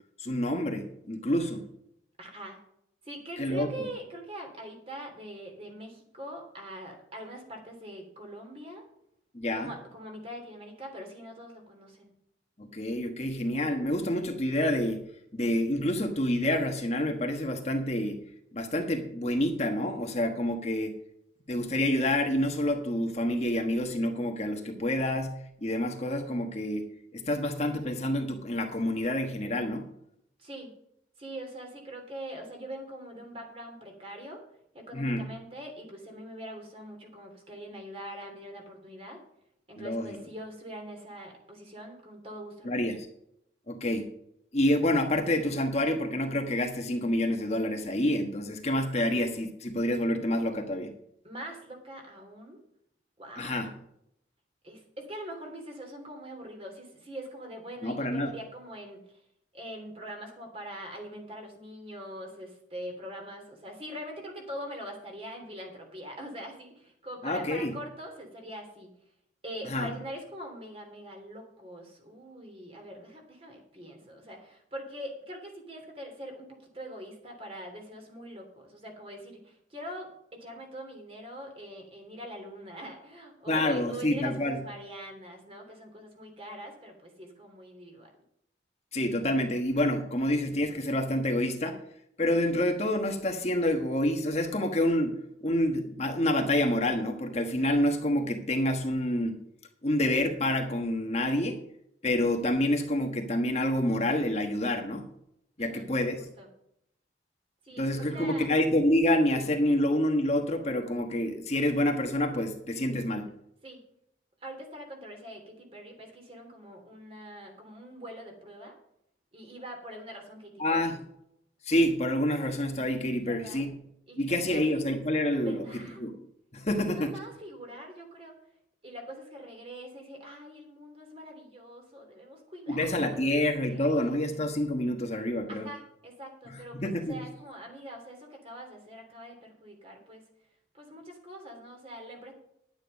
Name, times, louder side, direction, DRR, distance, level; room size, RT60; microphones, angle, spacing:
voice 1, 0.2-1.7 3.4-3.7 9.3-9.7 12.6-15.0 15.3-18.2 18.5-20.9 21.5-29.9 34.9-35.2 39.8-40.2 42.6-43.1 43.7-44.1 44.5-50.9 53.4-53.7 57.8-58.3 67.2-67.7 69.6-69.9 83.5-84.6 88.9-91.8 92.2-99.4 99.8-101.6 102.0-105.1 105.6-106.3 107.8-113.3 120.6-121.0 121.6-123.7 124.2-126.2 126.5-127.1 132.7-135.6 136.5-137.2, left 1 dB, 35° left, 4 dB, 1.4 m, -28 dB
voice 2, 2.2-2.6 3.0-8.8 9.5-12.1 30.4-30.7 31.2-34.4 34.7-39.2 39.7-43.0 51.2-52.6 53.2-53.7 54.6-59.2 59.5-68.9 69.4-88.1 105.6-105.9 106.4-106.5 107.6-108.5 113.6-113.8 114.4-118.7 119.3-120.9 123.2-123.7 124.1-124.7 125.4-126.0 126.8-128.3 128.8-133.3 133.6-134.2 135.5-140.2 140.7-142.3, equal, 30° right, 3 dB, 3.2 m, -43 dB
11.0 x 9.6 x 5.2 m, 0.74 s
head